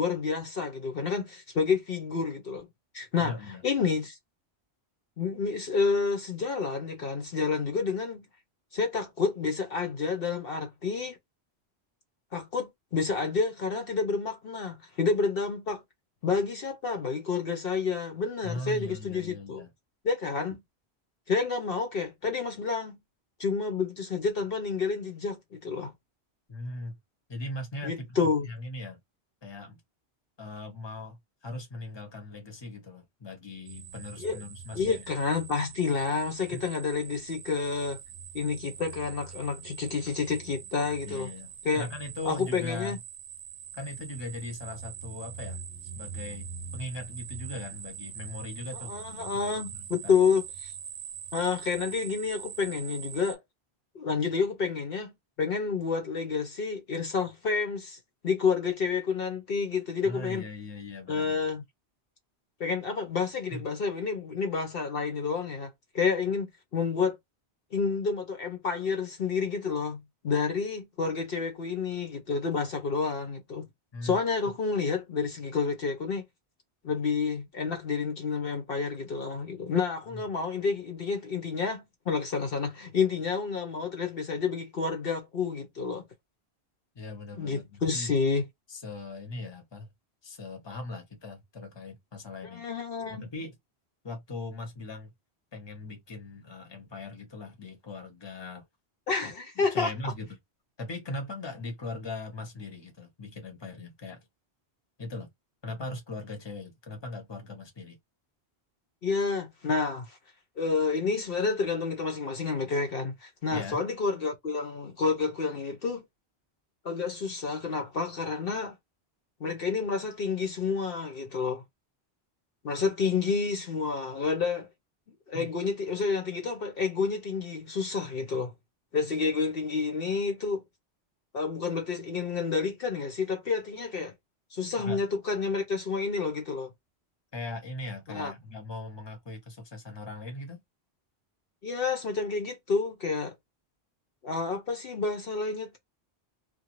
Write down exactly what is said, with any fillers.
luar biasa gitu, karena kan sebagai figur gitu loh. Nah, Benar-benar. ini mi eee, sejalan ya kan, sejalan juga dengan saya takut biasa aja dalam arti takut bisa aja karena tidak bermakna, tidak berdampak. Bagi siapa? Bagi keluarga saya. Bener, Oh, saya iya juga setuju iya iya situ. iya. Ya kan? Saya nggak mau kayak tadi Mas bilang, cuma begitu saja tanpa ninggalin jejak gitu loh. Hmm, jadi Masnya tipe-tipe Gitu. yang ini ya, kayak eh, mau harus meninggalkan legacy gitu loh bagi Iya penerus-penerus Masnya iya ya. kan, pastilah. Masa kita nggak ada legacy ke ini kita, ke anak-anak cucu-cucu-cicit kita gitu Iya, loh. iya. Karena Kayak kan itu aku juga pengennya kan itu juga jadi salah satu apa ya, sebagai pengingat gitu juga kan, bagi memori juga tuh heeh buat heeh, penerus-penerus kita. betul. Ah, kayak nanti gini aku pengennya juga lanjut lagi aku pengennya pengen buat legacy Irsal Fems di keluarga cewekku nanti gitu. Jadi aku Oh pengen iya iya iya benar-benar. eh pengen apa bahasa gini bahasa ini ini bahasa lainnya doang ya. Kayak ingin membuat kingdom atau empire sendiri gitu loh dari keluarga cewekku ini gitu. Itu bahasaku doang gitu. Hmm. Soalnya aku ngelihat dari segi keluarga cewekku nih lebih enak jadiin kingdom empire gitu loh gitu. Nah, aku nggak mau intinya intinya intinya malah kesana sana. Intinya aku nggak mau terlihat biasa aja bagi keluargaku gitu loh. Ya benar-benar. Gitu Mungkin sih. se ini ya apa sepaham lah kita terkait masalah ini. Ya, tapi waktu Mas bilang pengen bikin uh, empire gitulah di keluarga cewek Mas gitu. Tapi kenapa nggak di keluarga Mas sendiri gitu bikin empire-nya kayak itu loh. Kenapa harus keluarga cewek? Kenapa nggak keluarga Mas sendiri? Iya, nah eh, ini sebenarnya tergantung kita masing-masing kan B T W kan. Nah, Iya. soal di keluargaku yang keluargaku yang ini tuh agak susah. Kenapa? Karena mereka ini merasa tinggi semua gitu loh. Merasa tinggi semua. Gak ada egonya, ti- maksudnya yang tinggi itu apa? Egonya tinggi, susah gitu loh. Dari segi ego yang tinggi ini itu eh, bukan berarti ingin mengendalikan ya sih, tapi artinya kayak susah Nggak, menyatukannya mereka semua ini loh gitu loh. kayak ini ya, kayak Nah, nggak mau mengakui kesuksesan orang lain gitu. iya semacam kayak gitu, kayak eh, apa sih bahasa lainnya tuh?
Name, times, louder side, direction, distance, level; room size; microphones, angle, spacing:
voice 1, 0.0-2.7 2.9-3.4 3.6-4.2 5.2-8.2 8.7-11.2 12.3-15.8 16.2-19.6 20.0-20.6 21.3-23.0 23.4-25.9 27.8-28.5 34.2-34.4 34.7-38.0 38.3-41.3 41.6-41.9 42.2-43.0 48.9-50.7 51.3-53.4 53.9-55.1 55.4-60.4 61.1-61.6 62.6-67.2 67.7-73.6 74.0-76.2 76.8-86.1 87.3-88.5 92.5-93.2 99.1-100.1 109.0-110.2 110.6-116.0 116.8-118.7 119.4-121.6 122.6-124.7 125.3-128.5 128.9-130.6 131.3-134.1 134.5-136.7 138.1-138.3 141.6-143.3 144.2-145.8, left 5 dB, 65° left, 0.9 m, -29 dB
voice 2, 3.2-3.6 18.4-19.7 26.5-27.0 27.3-28.2 28.4-29.0 29.4-29.8 30.4-35.0 36.5-36.6 41.0-43.0 43.7-45.6 45.9-50.2 60.0-61.4 63.5-63.6 73.9-74.2 80.1-80.2 86.9-88.1 88.7-89.9 90.2-92.6 93.1-93.6 94.0-95.1 95.5-98.6 99.2-100.4 100.8-104.2 105.0-105.3 105.6-108.0 113.5-113.8 125.3-125.5 134.8-135.0 137.3-140.6, left 2 dB, 25° left, 0.9 m, -39 dB
sound 1, 33.7-53.3, right 7 dB, 80° right, 0.9 m, -43 dB
2.6 x 2.2 x 2.9 m
omnidirectional pair, 1.1 m